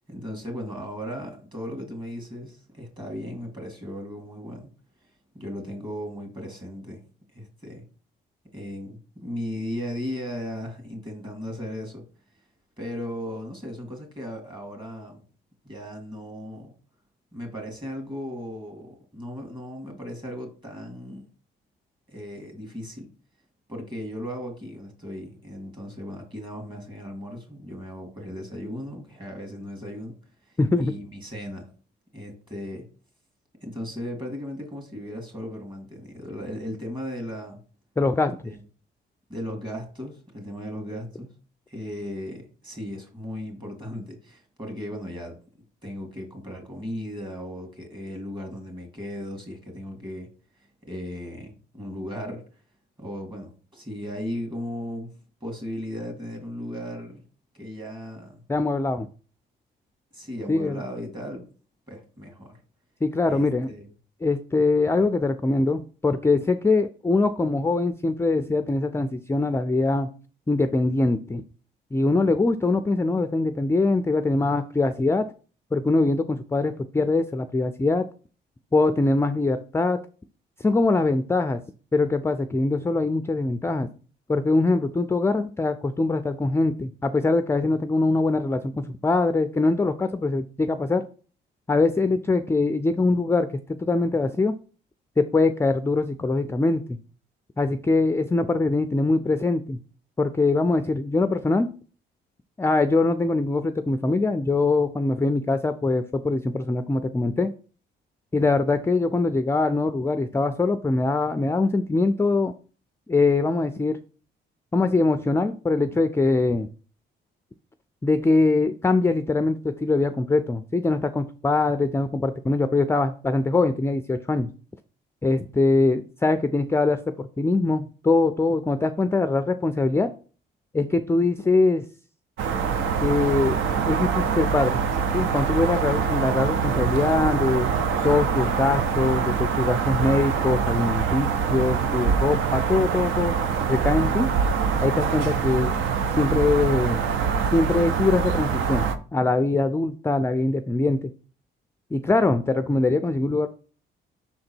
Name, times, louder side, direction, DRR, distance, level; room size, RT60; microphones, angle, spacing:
voice 1, 0.1-4.7 5.3-7.0 7.3-7.8 8.5-12.0 12.8-15.2 15.6-16.7 17.3-21.2 22.1-23.1 23.7-30.2 30.4-31.7 32.1-32.8 33.6-37.6 38.4-38.6 39.3-41.3 41.7-45.4 45.8-50.3 50.9-52.4 53.0-55.1 55.4-57.2 57.5-58.4 60.1-61.4 61.9-62.6 63.2-63.9, equal, 25° right, 2 dB, 2.4 m, -36 dB
voice 2, 30.6-30.9 38.0-38.4 58.5-59.1 60.5-60.8 63.0-63.7 64.2-70.1 70.5-71.4 71.9-75.3 75.7-78.0 78.7-80.0 80.6-81.6 81.9-83.9 84.3-91.0 91.7-94.5 95.2-97.0 97.6-99.8 100.2-101.7 102.6-107.5 108.3-112.5 113.1-114.0 114.7-116.7 118.0-124.5 125.2-130.1 130.7-131.8 133.0-133.6 133.8-134.8 135.1-137.7 138.0-143.4 143.7-144.3 144.8-145.7 146.2-147.0 147.5-148.8 149.1-151.1 151.9-153.5, left 3 dB, 10° left, 10 dB, 0.4 m, -23 dB
sound 1, 132.4-149.0, right 6 dB, 80° right, 0.7 m, -24 dB
6.0 x 3.8 x 4.4 m, 0.39 s
cardioid pair, 90°, 20 cm